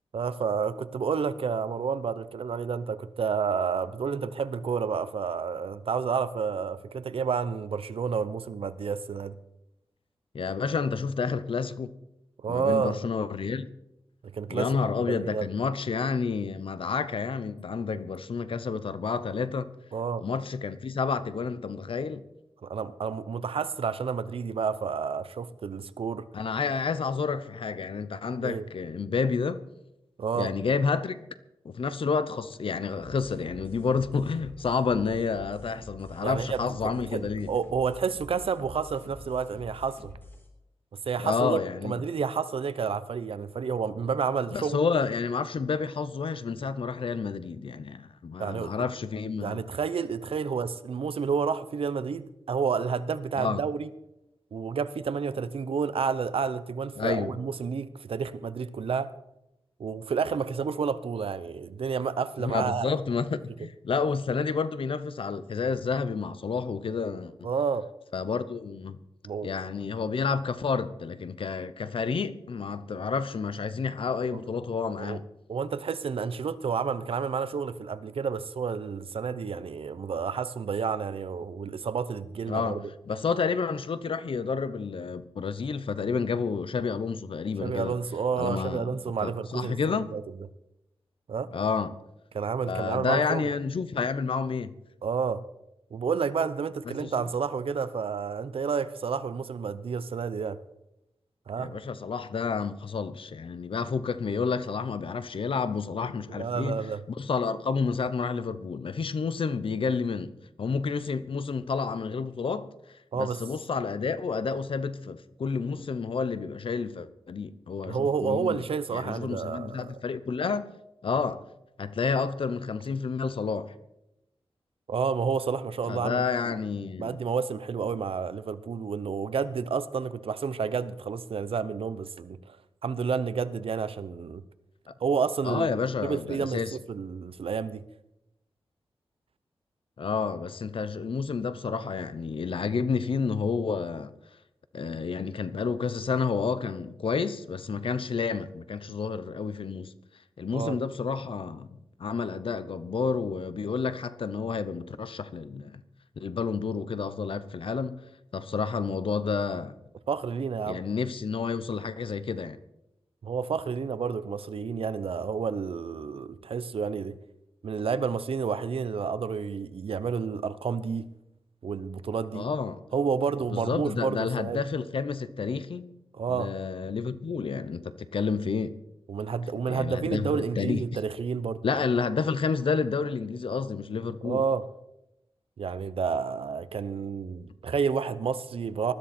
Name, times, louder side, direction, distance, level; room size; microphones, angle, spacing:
voice 1, 0.1-9.4 12.4-13.0 14.3-14.7 15.1-15.5 19.9-20.3 22.6-26.3 28.4-28.6 30.2-30.5 36.2-37.2 37.5-40.1 40.9-44.9 48.4-48.7 49.4-53.9 54.5-59.1 59.8-62.9 67.4-67.9 69.2-69.5 75.0-75.2 75.5-82.9 87.6-90.2 91.3-91.5 92.3-93.5 95.0-95.4 95.9-100.6 101.5-101.8 106.3-107.0 113.1-113.4 117.8-119.9 124.9-126.5 127.0-132.6 132.8-134.4 135.0-135.7 136.0-137.8 150.5-150.8 160.1-160.8 163.2-167.2 167.6-171.1 171.6-172.5 172.9-174.6 176.1-176.5 179.1-181.6 184.2-184.6 185.6-188.9, right 6 dB, 80° right, 0.8 m, -30 dB
voice 2, 10.3-11.9 12.5-13.7 14.5-19.7 20.2-22.3 26.3-29.6 30.4-31.2 31.6-37.5 41.2-42.0 44.5-49.6 53.4-53.6 57.0-57.3 62.4-67.5 68.1-69.0 69.4-75.2 82.5-82.8 83.1-87.9 88.4-90.1 91.5-92.0 92.6-94.7 96.8-97.1 101.6-106.8 107.1-118.6 118.9-120.7 121.0-121.4 121.8-123.7 125.9-127.2 134.9-135.0 135.4-136.8 140.0-144.1 144.7-149.9 150.4-155.8 156.2-158.0 158.3-159.7 160.7-162.6 172.3-172.8 173.5-175.9 176.3-178.7 179.7-180.8 181.6-184.4, left 5 dB, 70° left, 0.9 m, -30 dB
sound 1, 32.9-40.5, left 1 dB, 20° left, 3.8 m, -47 dB
20.0 x 13.5 x 4.4 m
wide cardioid pair, 90°, 9 cm